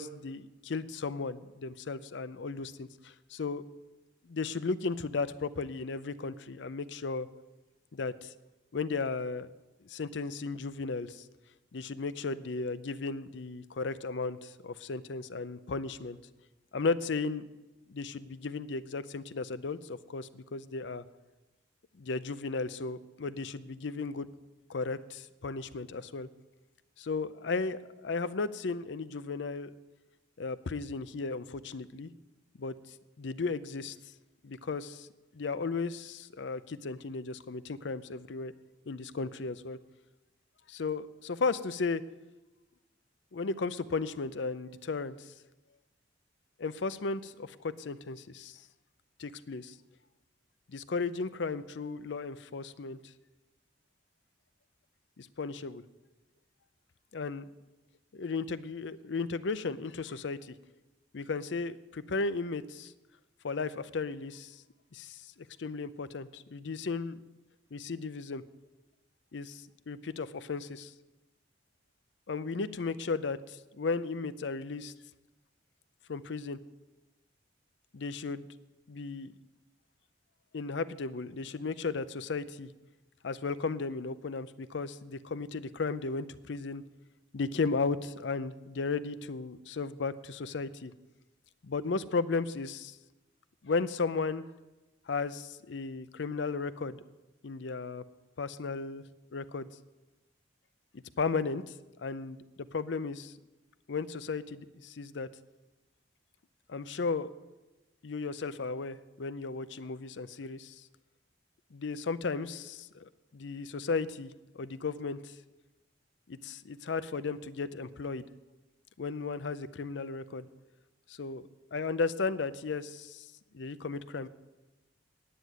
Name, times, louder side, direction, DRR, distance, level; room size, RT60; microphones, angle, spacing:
voice 1, 0.0-3.7 4.3-7.3 7.9-8.3 8.7-9.5 9.8-11.3 11.7-16.2 16.7-17.4 17.9-21.0 22.0-24.3 24.7-26.3 27.0-29.7 30.4-32.1 32.6-32.7 33.2-34.0 34.4-35.1 35.3-38.5 38.9-39.8 40.7-42.0 43.3-45.3 46.6-48.6 49.2-49.7 50.7-53.0 55.2-55.8 57.1-57.4 58.1-60.5 61.1-62.9 63.4-64.6 64.9-67.2 67.7-68.4 69.3-70.9 72.3-74.9 76.1-76.6 77.9-78.5 78.9-79.3 80.5-82.7 83.2-86.8 87.3-90.9 91.6-93.0 93.6-94.4 95.1-97.0 97.4-98.0 98.4-99.0 99.3-99.7 101.2-101.6 102.0-102.4 102.7-103.3 103.9-105.3 106.7-107.3 108.0-110.8 111.7-115.3 116.3-118.3 119.0-120.5 121.1-123.3 123.5-124.3, left 4 dB, 75° left, 14 dB, 0.6 m, -35 dB
9.5 x 8.2 x 9.2 m, 1.1 s
head